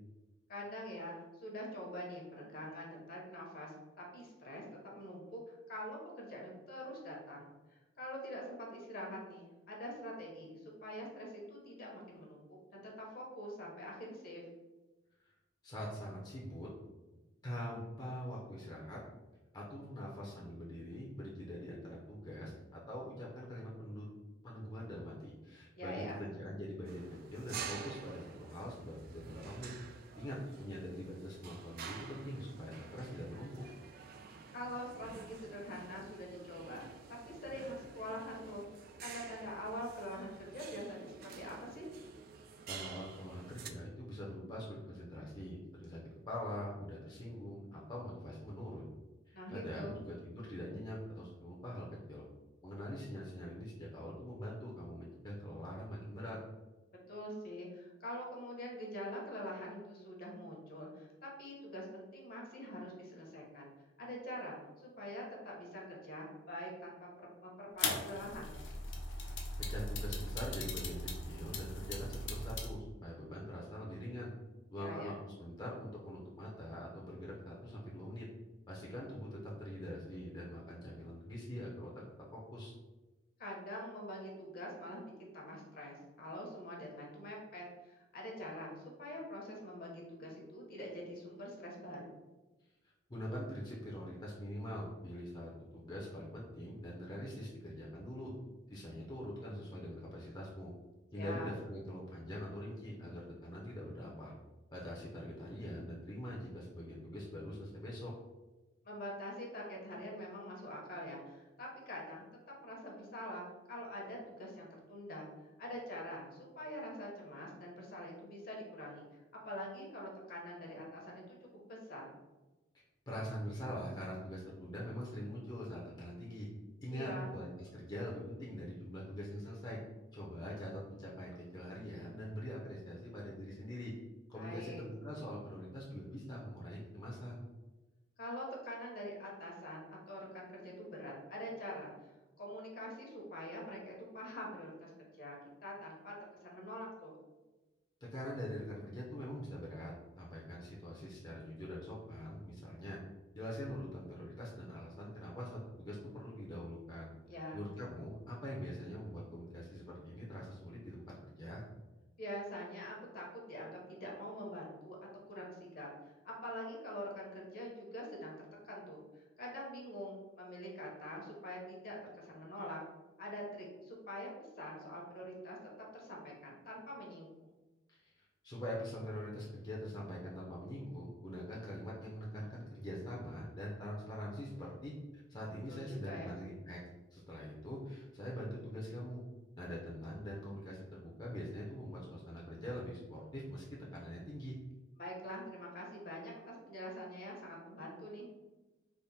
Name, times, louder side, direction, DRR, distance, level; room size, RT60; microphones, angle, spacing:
voice 1, 0.5-4.6 4.9-14.4 25.8-26.2 34.5-36.8 37.2-38.6 39.0-41.9 49.3-50.0 57.1-63.7 64.0-67.1 67.4-68.6 74.8-75.1 83.4-92.1 101.1-101.5 108.8-112.2 112.6-115.3 115.6-119.0 119.4-122.1 126.9-127.3 134.3-134.8 138.2-141.9 142.4-145.4 145.6-146.1 146.4-147.1 157.3-157.6 162.2-165.0 165.3-165.9 166.2-168.3 168.6-172.8 173.2-174.3 174.6-175.6 175.9-177.3 185.7-186.3 195.0-198.3, equal, 55° left, -1 dB, 0.9 m, -45 dB
voice 2, 15.6-16.7 17.4-19.0 19.5-24.1 24.4-29.7 30.2-33.6 42.7-48.9 49.3-52.2 52.6-56.4 69.1-69.3 69.6-74.3 74.7-78.3 78.7-81.9 82.3-82.7 93.1-98.3 98.7-100.7 101.1-104.3 104.7-108.1 123.1-126.5 126.8-129.8 130.1-133.9 134.3-137.4 148.0-153.0 153.3-157.1 157.5-161.6 177.9-178.1 178.4-186.8 187.1-189.2 189.6-194.6, equal, 20° left, -4 dB, 0.6 m, -44 dB
sound 1, 26.8-43.7, right 6 dB, 50° right, 0.3 m, -50 dB
sound 2, 67.8-72.7, left 2 dB, 70° left, 0.6 m, -39 dB
3.5 x 2.1 x 4.0 m, 1.1 s
head